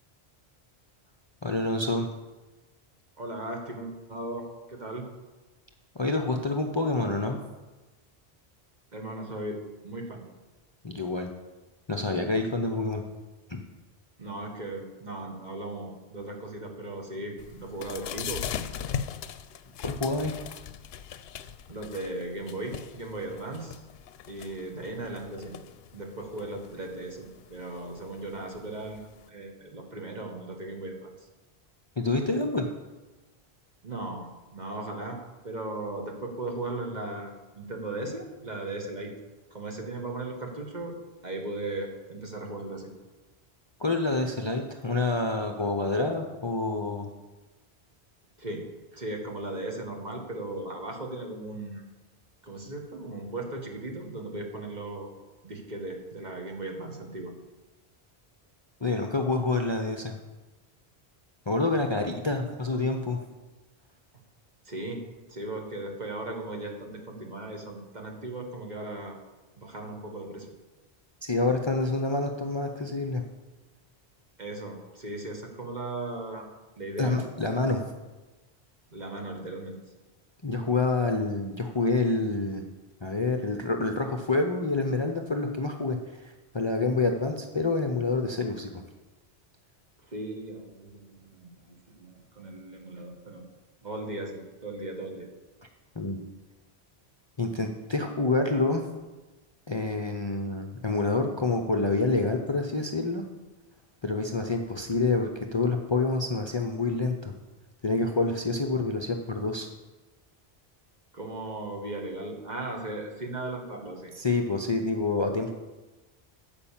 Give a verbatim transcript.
Hola Alonso. Hola, estimado, ¿qué tal? Oye, ¿tú jugaste algún Pokémon o no? Hermano, soy muy fan. Yo igual. No sabía que erais fan de Pokémon. No, es que, no, no hablamos de otras cositas, pero sí, lo jugaba de chico. ¿Qué jugabais? Los de Game Boy, Game Boy Advance, y de ahí en adelante sí. Después jugué los de tres D S, pero según yo nada superan eh, los primeros, los de Game Boy Advance. ¿Y tuviste Game Boy? No, no, ojalá, pero después pude jugarlo en la Nintendo D S, la D S Lite. Como ese tiene para poner los cartuchos, ahí pude empezar a jugarlo así. ¿Cuál es la D S Lite? ¿Una como cuadrada? ¿O...? Sí, sí, es como la D S normal, pero abajo tiene como un, ¿cómo se dice esto? Como un puerto chiquitito donde podéis poner los disquetes de la Game Boy Advance antigua. Oye, nunca pude jugar la D S. Me acuerdo que era carita a su tiempo. Sí, sí, porque después ahora como ya están descontinuadas y son tan antiguas como que ahora bajaron un poco de precio. Sí, ahora están de segunda mano, están más accesibles. Eso, sí, sí, esa es como la, la idea, La, la mano. la mano literalmente. Yo jugaba el... Yo jugué el... A ver, el, ro- el Rojo Fuego y el Esmeralda fueron los que más jugué para la Game Boy Advance, pero en emulador de celu, sí, po. Sí, yo con el emulador, pero todo el día, sí, todo el día, todo el día. Mm. Intenté jugarlo en emulador como por la vía legal, por así decirlo, pero a mí se me hacía imposible porque todos los Pokémon se me hacían muy lentos. Tenía que jugarlo sí o sí por velocidad por dos. Como vía legal. Ah, o sea, sin nada de las tapas, sí. Sí, pues sí, tipo a tiempo.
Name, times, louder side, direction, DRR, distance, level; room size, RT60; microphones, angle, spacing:
voice 1, 1.4-2.1 5.9-7.4 10.8-11.3 11.9-13.1 13.5-13.6 19.8-20.3 32.0-32.7 43.8-47.1 58.8-60.2 61.5-63.2 71.2-73.2 77.0-77.8 80.4-82.6 83.0-88.8 96.0-96.2 97.4-98.9 99.7-103.2 104.0-107.3 107.8-109.7 114.2-115.5, left 3 dB, 30° left, 3 dB, 0.6 m, -27 dB
voice 2, 3.2-5.0 8.9-9.6 9.8-10.2 14.2-18.4 21.7-23.8 24.3-25.5 25.9-31.3 33.8-34.3 34.5-35.2 35.4-39.1 39.5-40.9 41.2-42.9 48.4-48.6 48.9-51.8 52.4-55.1 55.4-57.3 64.6-65.0 65.3-69.2 69.5-70.5 74.4-76.5 76.8-77.2 78.9-79.7 90.1-93.4 93.8-95.3 111.1-114.1, right 2 dB, 45° right, 1 dB, 1.6 m, -37 dB
sound 1, 17.4-29.3, left 8 dB, 70° left, 0.8 m, -40 dB
11.5 x 5.3 x 7.3 m, 1.2 s
omnidirectional pair, 1.1 m